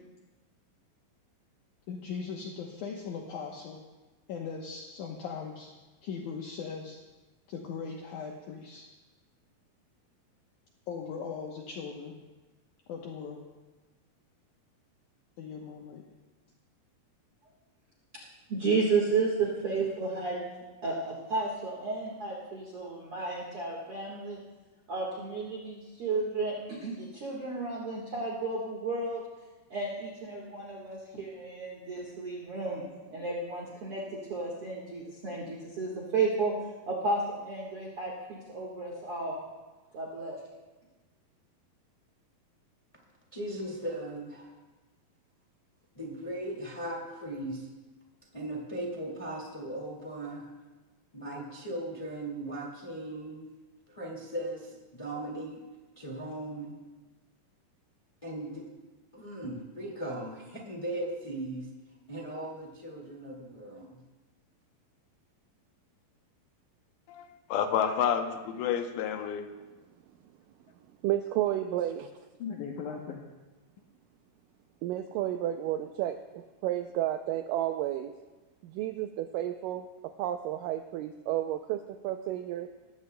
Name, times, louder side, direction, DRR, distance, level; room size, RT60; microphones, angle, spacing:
voice 1, 1.9-3.8 4.3-5.7 6.0-7.0 7.5-8.9 10.9-12.1 12.9-13.4 15.4-16.0 72.4-73.2, left 6 dB, 70° left, 0 dB, 2.1 m, -39 dB
voice 2, 18.5-20.4 20.8-24.4 24.9-29.2 29.7-32.8 33.1-36.5 36.9-39.4 39.9-40.4, right 3 dB, 50° right, -4 dB, 2.0 m, -32 dB
voice 3, 43.3-44.5 45.9-47.7 48.3-50.5 51.1-53.5 53.9-55.6 55.9-56.8 58.2-58.7 59.1-61.7 62.1-64.0, right 1 dB, 30° left, -2 dB, 0.6 m, -38 dB
voice 4, 67.1-69.5, left 8 dB, 90° left, 6 dB, 2.8 m, -29 dB
voice 5, 71.0-72.1 74.8-78.1 78.6-79.9 80.2-82.7, right 12 dB, 80° right, 8 dB, 2.0 m, -32 dB
20.0 x 15.5 x 2.2 m, 1.2 s
omnidirectional pair, 4.2 m